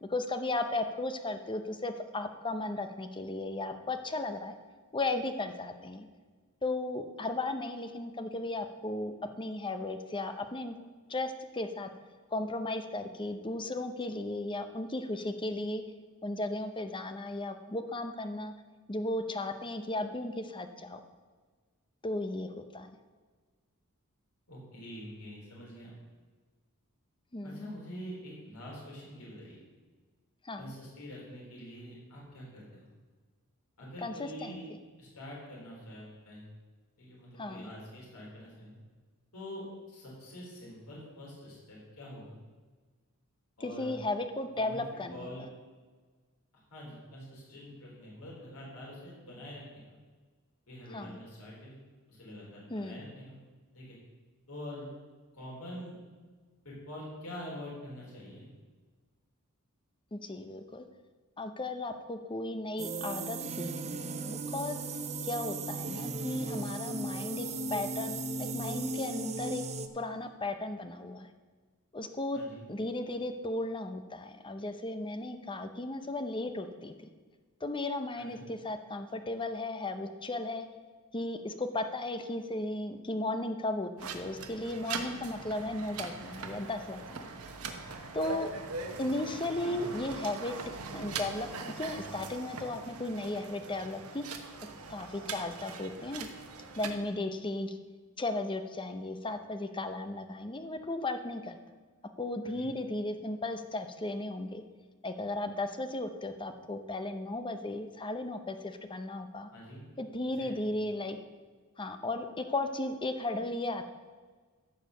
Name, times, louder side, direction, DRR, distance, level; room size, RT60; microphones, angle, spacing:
voice 1, 0.0-4.5 4.9-6.1 6.6-10.8 11.1-11.9 12.3-15.8 16.2-18.5 18.9-21.0 22.0-22.9 27.3-27.7 30.4-30.7 34.0-34.6 37.4-37.7 43.6-45.3 50.9-51.2 52.7-53.0 60.1-60.8 61.4-64.8 65.2-69.6 69.9-71.3 71.9-72.4 72.7-76.9 77.6-80.7 81.1-87.3 88.1-88.5 89.0-90.5 90.9-91.5 91.8-94.3 94.9-96.3 96.8-97.8 98.2-101.6 102.2-104.6 105.0-109.5 110.0-111.2 111.8-113.9, left 2 dB, 20° left, 8 dB, 0.8 m, -35 dB
voice 2, 24.5-25.9 27.4-29.6 30.6-32.8 33.8-34.7 35.0-36.5 37.0-38.7 39.3-42.4 43.6-44.0 44.5-44.8 45.1-45.4 46.5-50.0 50.7-51.8 52.1-53.4 53.7-54.0 54.5-54.9 55.3-56.0 56.6-58.5 72.3-72.6 78.2-78.5 89.6-89.9 102.4-102.7 109.5-109.9 110.2-110.7, equal, 80° left, -5 dB, 4.1 m, -46 dB
sound 1, 62.8-69.9, right 3 dB, 30° right, 0.6 m, -36 dB
sound 2, 84.0-96.9, right 4 dB, 85° right, 1.1 m, -41 dB
14.0 x 4.8 x 6.7 m, 1.4 s
head